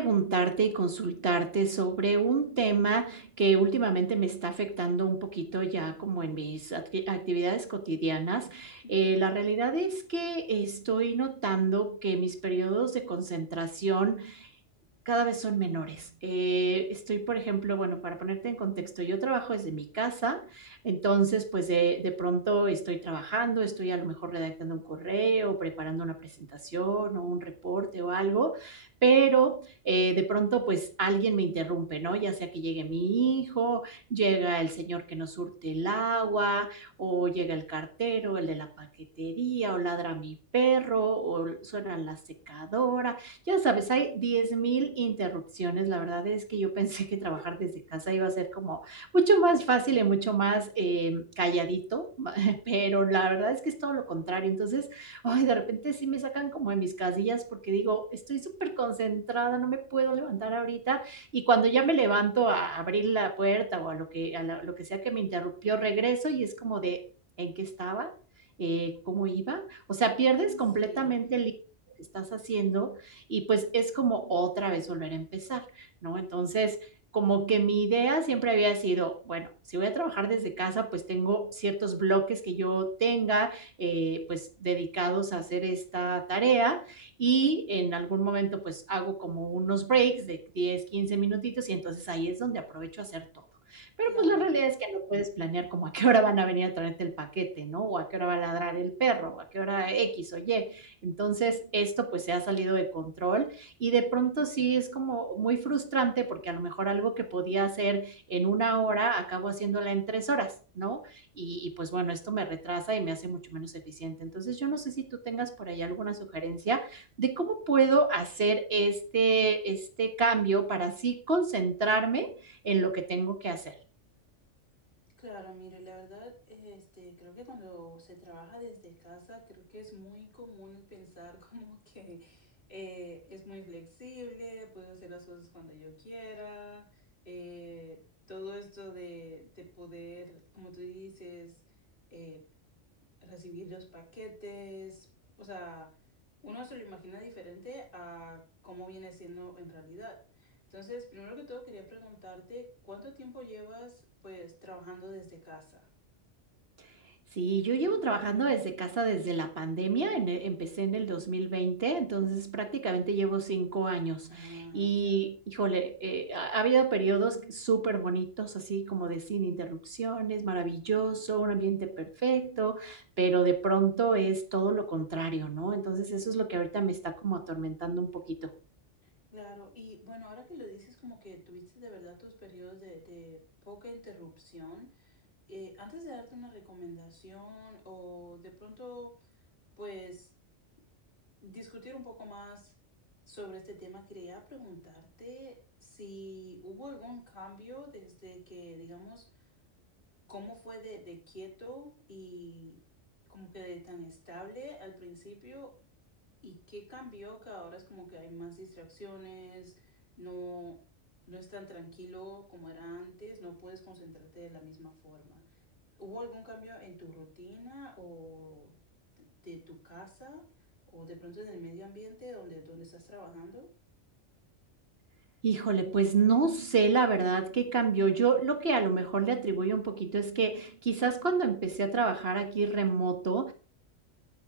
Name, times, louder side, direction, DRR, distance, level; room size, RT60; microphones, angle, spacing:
voice 1, 0.0-14.5 15.0-38.9 39.2-42.2 42.5-67.0 67.4-68.1 68.6-71.5 72.1-76.8 77.1-93.2 93.7-123.7 157.4-178.5 225.4-233.5, right 4 dB, 55° right, 7 dB, 1.7 m, -28 dB
voice 2, 8.8-9.3 47.3-47.4 70.8-71.2 94.1-94.6 125.2-136.9 137.3-138.0 138.3-141.5 142.1-142.4 143.2-145.1 145.4-145.9 146.4-155.9 164.3-165.2 179.3-183.4 183.7-185.2 185.5-189.1 189.8-190.3 191.4-192.7 193.3-195.6 195.8-199.3 200.3-202.8 203.3-205.7 206.4-209.8 210.2-210.8 211.3-215.4 216.0-218.7 219.2-220.4 220.9-223.7, equal, 45° left, 0 dB, 4.0 m, -46 dB
11.5 x 10.5 x 3.7 m, 0.35 s
omnidirectional pair, 1.2 m